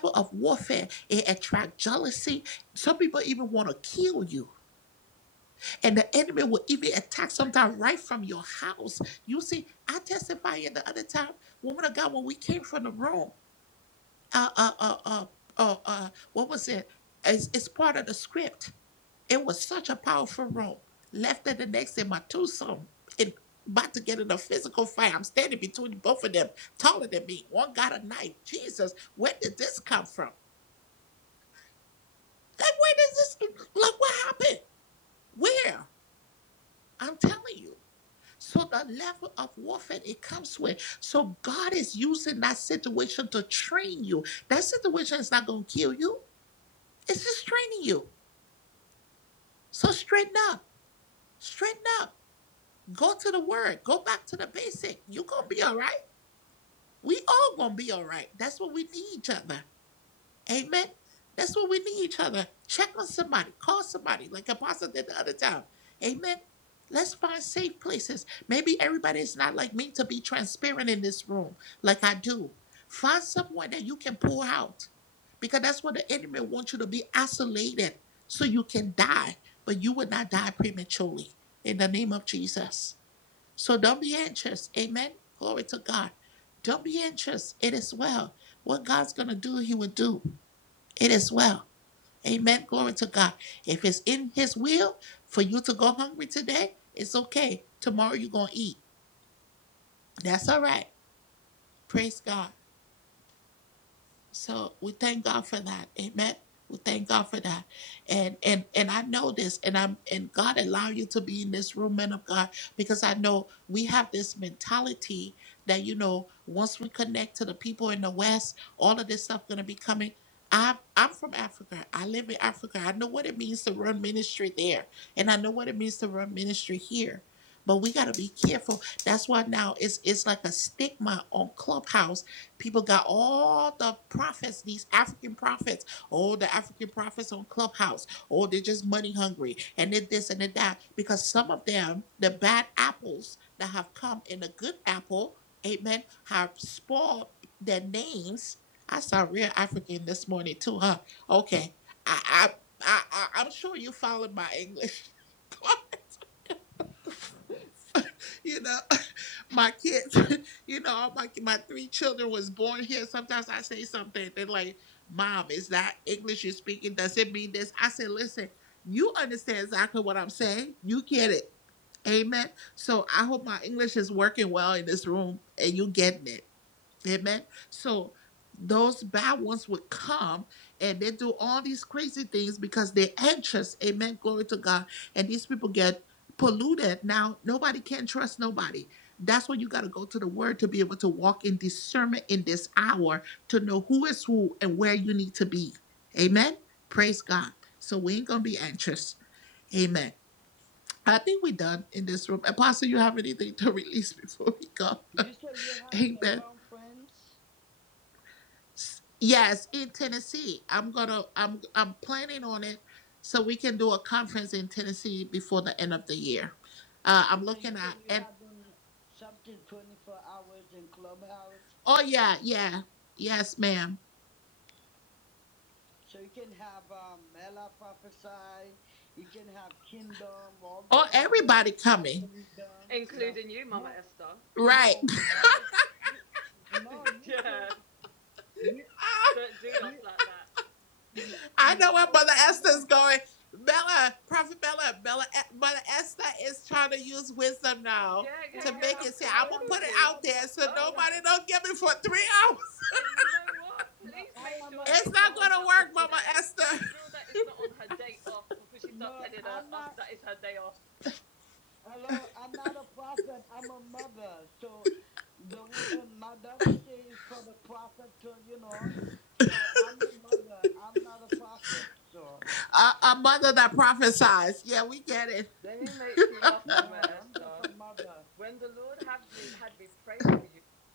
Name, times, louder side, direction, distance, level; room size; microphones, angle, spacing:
voice 1, 0.0-4.5 5.6-9.6 9.9-11.3 11.6-13.3 14.3-15.3 15.6-16.8 17.2-18.7 19.3-20.8 21.1-22.9 23.2-23.3 23.7-30.3 32.6-34.6 35.4-35.9 37.0-37.7 38.4-46.2 47.1-48.0 49.7-50.6 51.4-52.1 52.9-56.0 57.0-59.6 60.5-60.9 61.4-65.6 66.0-66.4 66.9-72.5 72.9-74.7 75.4-77.9 78.3-79.3 79.7-81.3 81.6-82.9 83.6-85.1 85.4-86.1 86.6-88.3 88.7-90.3 91.0-91.6 92.2-96.7 96.9-98.7 100.2-100.8 101.9-102.5 104.3-106.3 106.7-113.4 113.7-120.1 120.5-127.2 127.7-145.3 145.6-147.2 147.6-148.5 148.9-151.7 152.1-152.5 152.8-155.1 155.5-155.8 157.0-157.7 157.9-164.7 165.1-168.5 168.8-171.4 172.0-176.4 177.0-178.1 178.6-185.9 186.4-188.8 189.2-195.7 196.1-196.6 196.9-197.5 197.8-199.1 199.7-200.1 201.1-204.1 204.4-205.0 205.6-206.4 208.8-212.8 213.2-218.2 221.9-222.8 223.2-224.0 230.9-232.3 234.6-236.5 238.6-238.7 239.0-239.3 241.2-243.2 243.5-248.3 248.6-249.4 249.7-252.5 252.8-253.6 254.9-256.9 257.3-257.7 261.0-261.2 262.1-262.2 265.7-266.0 266.6-266.8 268.8-269.1 269.4-269.9 271.6-271.9 272.5-275.5 275.8-275.9 276.2-276.8 280.2-280.4, left 5 dB, 75° left, 0.6 m, -28 dB
sound 1, 126.8-138.0, left 8 dB, 50° left, 1.7 m, -50 dB
voice 2, 205.1-207.4 217.3-218.8 219.1-221.6 224.7-224.9 226.0-231.5 231.9-233.3 233.7-234.0 234.7-235.6 236.1-236.2 236.7-237.6 238.6-238.9 239.8-240.0 241.1-242.2 242.6-242.8 248.5-250.5 250.7-251.0 254.0-255.5 256.0-256.1 258.9-259.9 261.6-264.9 265.4-272.8 276.6-278.3 279.3-279.6, equal, ahead, 1.5 m, -49 dB
voice 3, 232.9-234.4 236.9-237.7 239.3-240.4 248.1-250.1 250.6-251.2 252.1-252.3 252.9-258.4 258.7-260.7 275.6-277.7 278.4-280.3, right 4 dB, 55° right, 0.7 m, -41 dB
12.0 x 5.2 x 2.9 m
head